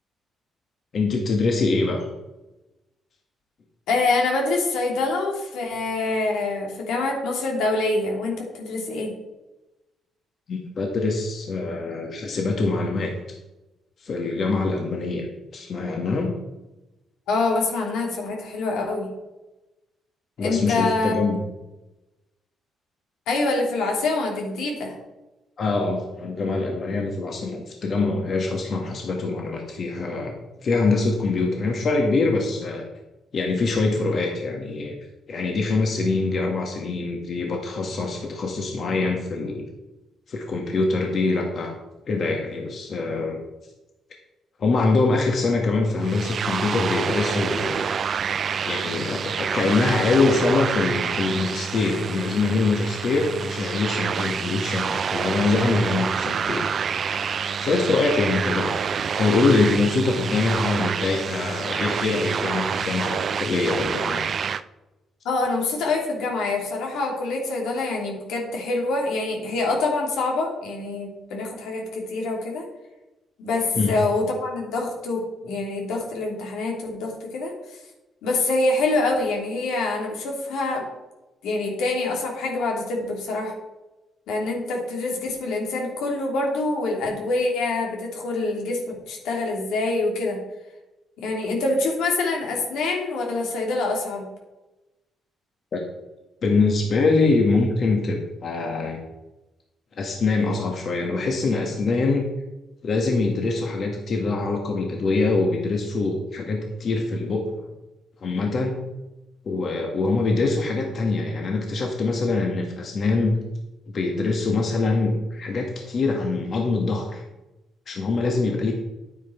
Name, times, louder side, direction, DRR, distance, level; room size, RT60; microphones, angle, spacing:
voice 1, 0.9-2.1 10.5-13.1 14.0-15.3 15.5-16.3 20.4-21.4 25.6-30.3 30.6-32.9 33.3-34.9 35.3-39.7 40.3-41.7 42.1-43.4 44.6-47.9 48.7-56.7 57.6-64.4 73.7-73.9 95.7-95.8 96.4-99.0 100.0-102.2 102.8-107.5 108.2-108.8 109.5-113.4 113.9-117.2 117.9-118.7, left 3 dB, 50° left, 1 dB, 1.8 m, -24 dB
voice 2, 3.9-9.2 17.3-19.1 20.4-21.1 23.3-24.9 65.2-72.6 73.4-77.8 78.2-80.9 81.4-83.5 84.3-90.4 91.2-94.3, left 3 dB, 85° left, 0 dB, 2.9 m, -25 dB
sound 1, 46.0-64.6, right 6 dB, 50° right, 0.4 m, -27 dB
10.0 x 9.1 x 4.5 m, 1.0 s
cardioid pair, 90°, 0 cm